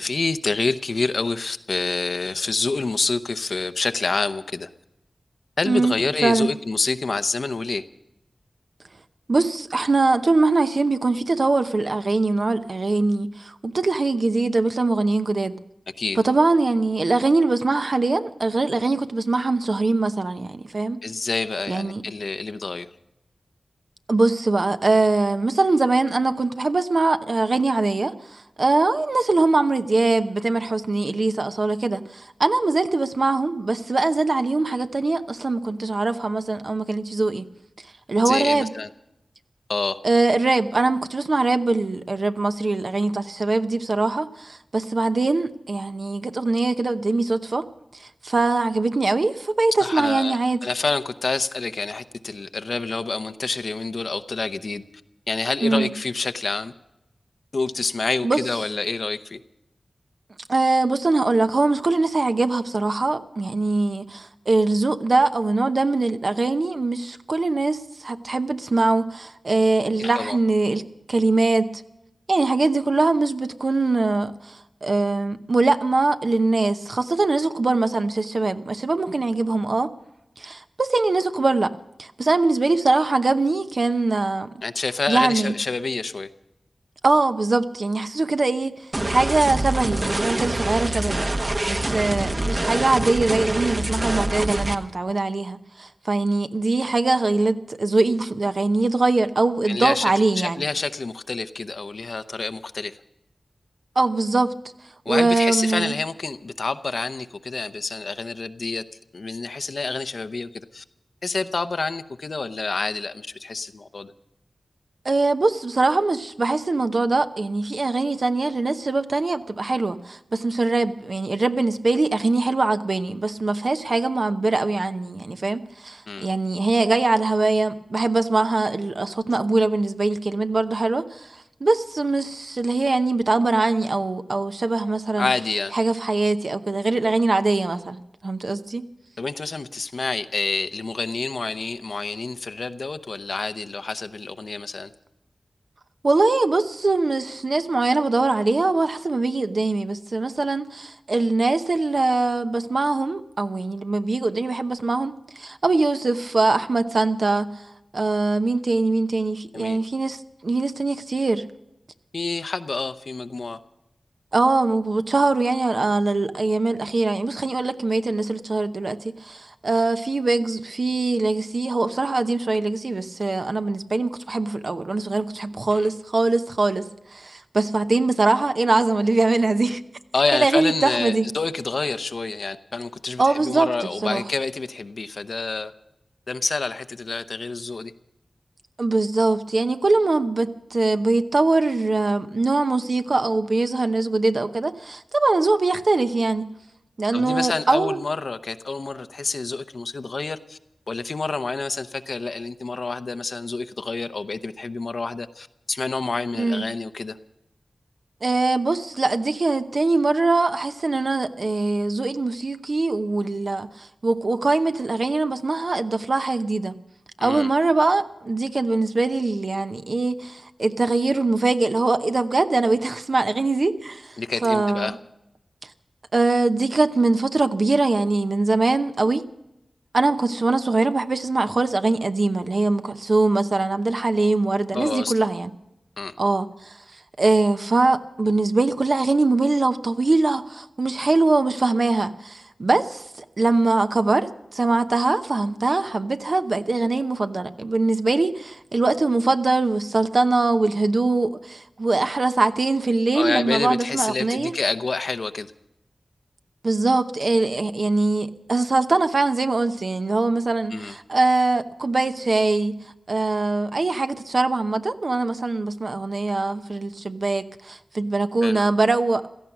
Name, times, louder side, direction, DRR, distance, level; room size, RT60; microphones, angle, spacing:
voice 1, 0.0-4.7 5.6-7.8 16.0-16.2 21.0-22.9 38.2-38.9 39.7-40.0 49.8-54.8 55.3-56.7 57.5-59.4 70.0-70.4 84.6-86.3 91.6-91.8 99.7-103.0 105.0-108.8 109.1-110.8 111.2-114.1 126.1-126.3 135.2-135.7 139.2-144.9 159.5-159.8 162.1-163.6 175.7-175.9 180.1-185.7 186.3-187.9 197.1-200.6 200.9-207.2 217.2-217.5 224.2-225.0 234.7-235.1 236.0-236.1 253.1-255.5 260.7-260.9 268.4-268.7, left 3 dB, 70° left, 11 dB, 0.8 m, -27 dB
voice 2, 9.3-15.5 16.2-21.0 21.7-22.0 24.1-37.4 38.1-38.7 40.0-47.7 48.0-50.6 55.6-55.9 58.2-58.4 60.5-71.7 72.3-79.9 80.4-84.5 85.1-85.5 87.0-88.7 89.0-91.2 91.7-100.6 104.0-104.6 105.1-105.9 115.0-131.3 131.6-135.3 135.7-138.0 138.2-138.9 146.0-157.5 157.9-161.4 164.3-179.8 180.3-181.3 183.2-183.7 184.0-184.2 188.8-196.4 197.0-198.0 206.3-206.6 208.2-216.7 217.2-224.2 224.4-224.9 226.1-229.2 229.9-235.5 236.2-236.8 237.2-254.5 256.6-262.8 263.1-269.2, right 3 dB, 65° right, 9 dB, 0.9 m, -22 dB
sound 1, 88.9-94.7, right 1 dB, 45° right, 1.2 m, -25 dB
17.0 x 13.5 x 6.0 m, 0.89 s
cardioid pair, 45°, 0 cm